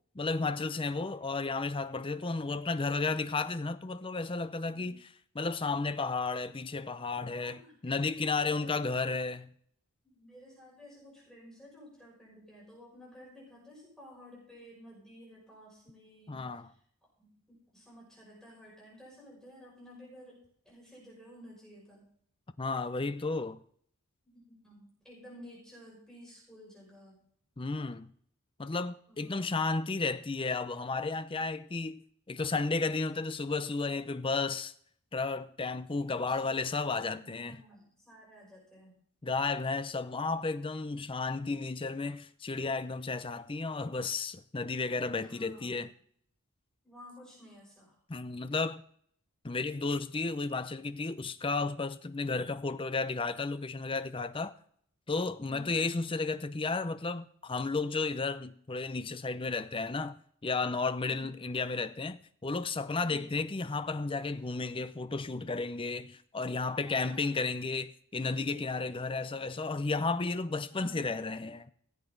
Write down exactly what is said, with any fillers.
मतलब हिमाचल से हैं वो, और यहाँ मेरे साथ पढ़ते थे, तो उन- वो अपना घर वगैरह दिखाते थे ना, तो मतलब ऐसा लगता था कि मतलब सामने पहाड़ है, पीछे पहाड़ है, हाँ नदी किनारे उनका घर है। मेरे साथ भी ऐसे कुछ फ्रेंड्स हैं जो उत्तराखंड के हैं, तो वो अपना घर दिखाते हैं, ऐसे पहाड़ पे नदी है पास में। हाँ मौसम अच्छा रहता है हर टाइम, तो ऐसा लगता है यार अपना भी घर ऐसी जगह होना चाहिए था। हाँ वही तो। हम्म, एकदम नेचर पीसफुल जगह। हम्म। मतलब एकदम हाँ शांति रहती है। अब हमारे यहाँ क्या है कि एक तो संडे का दिन होता है, तो सुबह सुबह यहाँ पे बस, ट्रक, टेम्पू, कबाड़ वाले सब आ जाते हैं। हाँ सारे आ जाते हैं। गाय भैंस सब वहां पे एकदम शांति नेचर में, चिड़िया एकदम चहचहाती हैं, और बस नदी वगैरह बहती रहती है। हाँ वहाँ कुछ नहीं ऐसा। हम्म, मतलब मेरी एक दोस्त थी, वो हिमाचल की थी, उसका उस पास उसने अपने घर का फोटो वगैरह दिखाया था, लोकेशन वगैरह दिखाया था। तो मैं तो यही सोचते रह गया था कि यार मतलब हम लोग जो इधर थोड़े नीचे साइड में रहते हैं ना, या नॉर्थ मिडिल इंडिया में रहते हैं, वो लोग सपना देखते हैं कि यहाँ पर हम जाके घूमेंगे, फोटो शूट करेंगे, और यहाँ पे कैंपिंग हाँ करेंगे, ये नदी के किनारे घर है, ऐसा वैसा, और यहाँ पे ये लोग बचपन से रह रहे हैं।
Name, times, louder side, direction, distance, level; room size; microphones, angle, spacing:
voice 1, 0.1-5.0 5.4-9.5 16.3-16.7 22.6-23.6 27.6-28.1 28.6-32.0 32.3-34.7 35.1-37.6 39.2-45.9 48.1-48.8 49.4-54.5 55.1-60.2 60.4-71.7, left 3 dB, 25° left, 0.6 m, -33 dB
voice 2, 7.4-9.1 10.0-16.8 17.2-17.3 17.7-22.0 24.2-27.2 29.1-29.4 36.3-36.8 37.1-38.9 45.2-45.8 46.8-48.0 55.4-55.8 61.0-61.3 63.0-63.4 66.7-67.4 68.1-69.3 69.8-69.9 70.7-71.3, equal, 5° left, 6.1 m, -53 dB
17.5 x 8.3 x 3.9 m
head